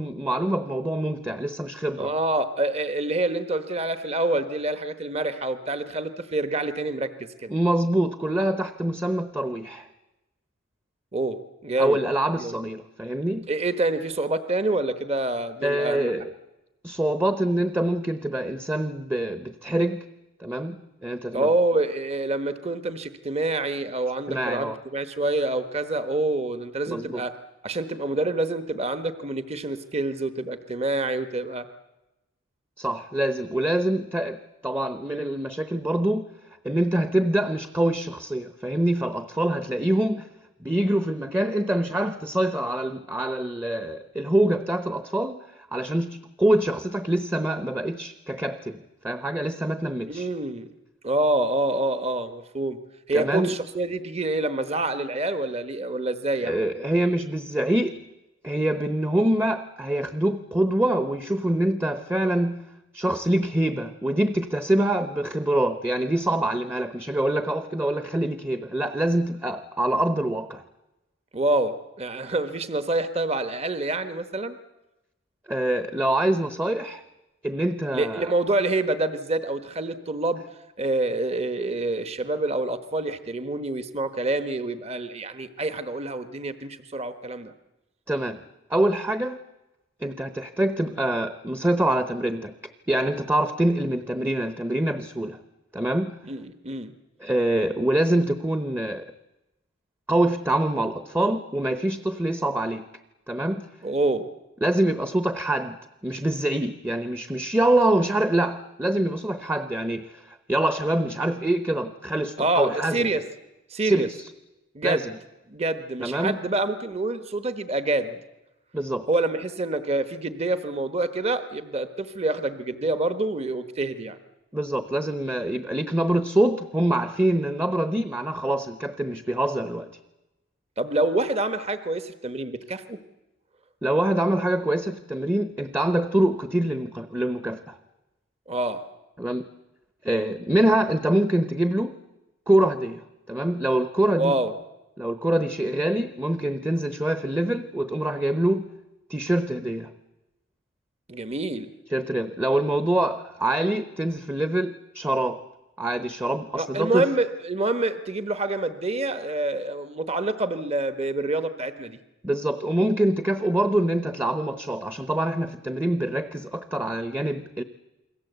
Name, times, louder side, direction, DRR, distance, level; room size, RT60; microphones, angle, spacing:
voice 1, 0.0-2.1 7.5-9.9 11.8-13.5 15.6-16.3 16.8-20.0 20.4-21.5 24.3-24.8 26.9-27.2 32.8-36.3 36.6-40.3 40.6-50.3 53.1-53.5 56.4-58.0 58.4-62.6 62.9-70.6 75.5-77.0 77.4-78.3 88.1-88.4 88.7-89.4 90.0-95.4 95.7-96.1 97.2-99.1 100.1-102.9 103.3-103.7 104.6-113.2 113.8-114.3 114.8-115.1 116.0-116.4 118.7-119.1 124.5-129.9 133.8-137.8 139.2-139.5 140.0-142.0 142.5-144.4 145.0-148.7 149.1-149.9 151.9-155.4 155.8-157.1 162.2-167.6, right 1 dB, 10° right, 10 dB, 0.9 m, -25 dB
voice 2, 2.0-7.5 11.1-12.0 12.4-12.6 13.5-16.1 21.3-27.3 27.6-31.7 50.1-50.7 51.0-52.8 53.1-56.6 71.3-74.6 77.9-80.4 80.8-87.5 96.3-96.9 103.8-104.3 112.4-113.2 113.7-114.1 114.7-115.1 115.5-118.2 119.1-124.2 130.8-133.0 138.5-138.8 144.2-144.5 151.1-151.7 156.6-162.0, right 2 dB, 30° right, 10 dB, 1.2 m, -27 dB
29.0 x 22.0 x 8.1 m, 0.99 s
head